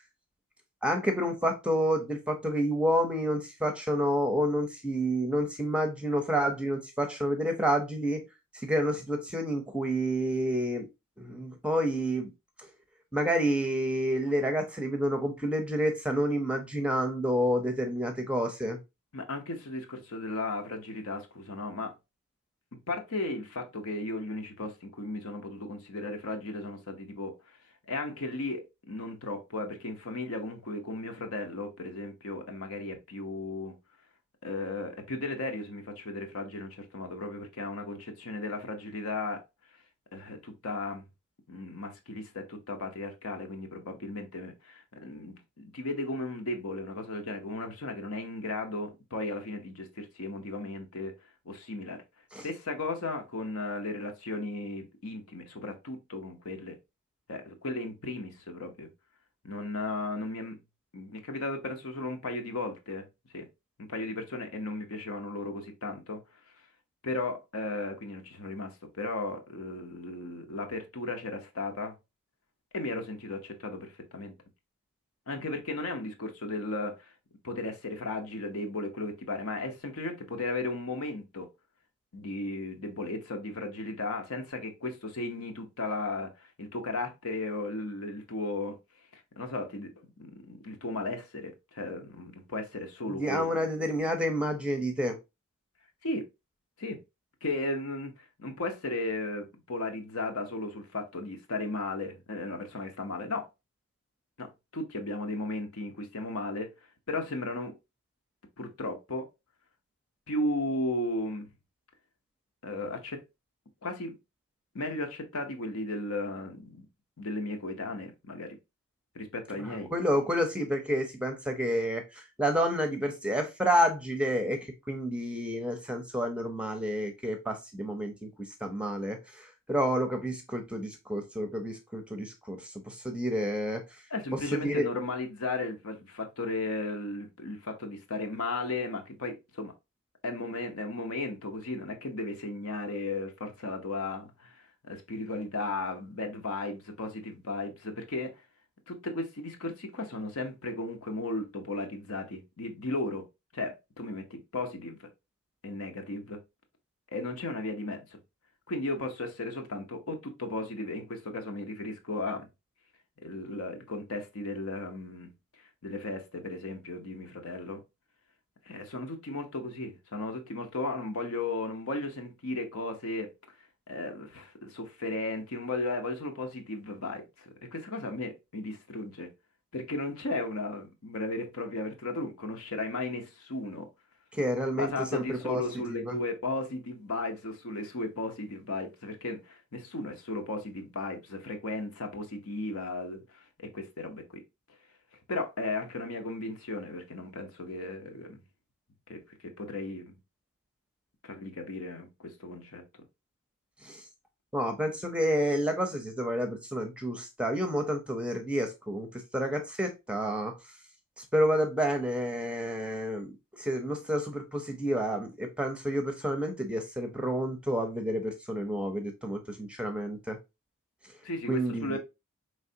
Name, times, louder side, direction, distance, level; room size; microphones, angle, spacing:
voice 1, 0.8-8.2 8.6-10.9 11.2-12.3 13.1-18.8 52.3-52.5 93.1-95.2 119.7-128.3 128.6-133.8 134.5-134.9 184.3-185.6 185.9-186.1 203.8-204.0 204.5-210.5 211.3-213.3 213.6-220.4 221.5-222.0, equal, 5° right, 0.6 m, -29 dB
voice 2, 19.1-21.9 22.9-27.6 27.9-33.7 34.4-39.4 40.1-41.1 41.5-51.1 51.4-52.0 52.4-56.8 57.3-58.9 59.4-60.6 60.9-63.1 63.3-63.5 63.8-66.2 67.0-68.7 69.0-71.9 72.7-74.3 75.3-77.1 77.4-81.5 82.1-88.8 89.1-89.9 90.2-93.5 96.0-96.2 96.8-97.0 97.4-98.1 98.4-103.5 104.4-106.7 107.1-107.8 108.6-109.3 110.3-111.5 112.6-113.2 113.8-114.2 114.7-116.9 117.2-118.6 119.1-119.9 134.1-139.7 140.2-148.4 148.9-153.3 153.5-155.1 155.6-156.4 157.1-158.2 158.7-162.5 163.2-165.3 165.8-167.8 168.7-173.3 173.9-179.3 179.7-183.9 184.7-194.4 195.3-198.4 199.1-200.2 201.2-202.9 221.2-222.0, left 2 dB, 70° left, 0.9 m, -35 dB
4.7 x 3.2 x 2.7 m
head